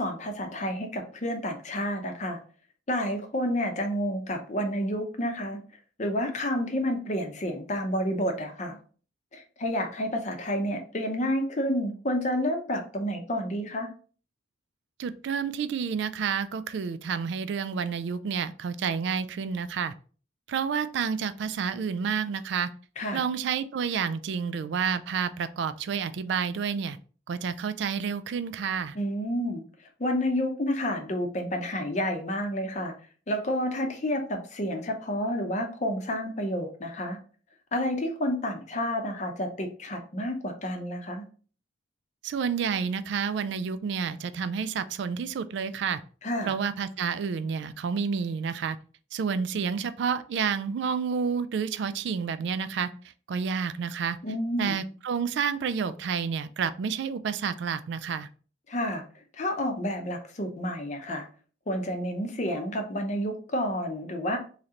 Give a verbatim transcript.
สอนภาษาไทยให้กับเพื่อนต่างชาตินะคะหลายคนเนี่ยจะงงกับวรรณยุกต์นะคะหรือว่าคำที่มันเปลี่ยนเสียงตามบริบทอะค่ะถ้าอยากให้ภาษาไทยเนี่ยเรียนง่ายขึ้นควรจะเริ่มปรับตรงไหนก่อนดีคะจุดเริ่มที่ดีนะคะก็คือทำให้เรื่องวรรณยุกต์เนี่ยเข้าใจง่ายขึ้นนะคะเพราะว่าต่างจากภาษาอื่นมากนะคะค่ะลองใช้ตัวอย่างจริงหรือว่าภาพประกอบช่วยอธิบายด้วยเนี่ยก็จะเข้าใจเร็วขึ้นค่ะ อืมวรรณยุกต์นะคะดูเป็นปัญหาใหญ่มากเลยค่ะแล้วก็ถ้าเทียบกับเสียงเฉพาะหรือว่าโครงสร้างประโยคนะคะอะไรที่คนต่างชาตินะคะจะติดขัดมากกว่ากันนะคะส่วนใหญ่นะคะวรรณยุกต์เนี่ยจะทำให้สับสนที่สุดเลยค่ะค่ะ เพราะว่าภาษาอื่นเนี่ยเขาไม่มีนะคะส่วนเสียงเฉพาะอย่างงองูหรือชอชิงแบบเนี้ยนะคะก็ยากนะคะอืมแต่โครงสร้างประโยคไทยเนี่ยกลับไม่ใช่อุปสรรคหลักนะคะ ค่ะถ้าออกแบบหลักสูตรใหม่อะค่ะควรจะเน้นเสียงกับวรรณยุกต์ก่อนหรือว่า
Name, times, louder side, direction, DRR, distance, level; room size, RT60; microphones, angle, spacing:
voice 1, 0.0-2.4 2.9-5.6 6.0-8.8 9.3-13.9 23.0-23.2 28.9-29.6 30.0-32.9 33.3-37.2 37.7-41.2 46.2-46.6 54.2-54.8 58.7-59.0 59.3-61.3 61.7-64.4, equal, 35° left, 4 dB, 0.6 m, -30 dB
voice 2, 15.0-19.9 20.5-22.7 23.1-27.0 27.3-29.0 42.2-46.0 46.5-48.8 49.1-52.9 53.3-54.2 54.6-58.3, right 6 dB, 60° right, 13 dB, 0.3 m, -29 dB
3.7 x 3.2 x 2.8 m, 0.40 s
head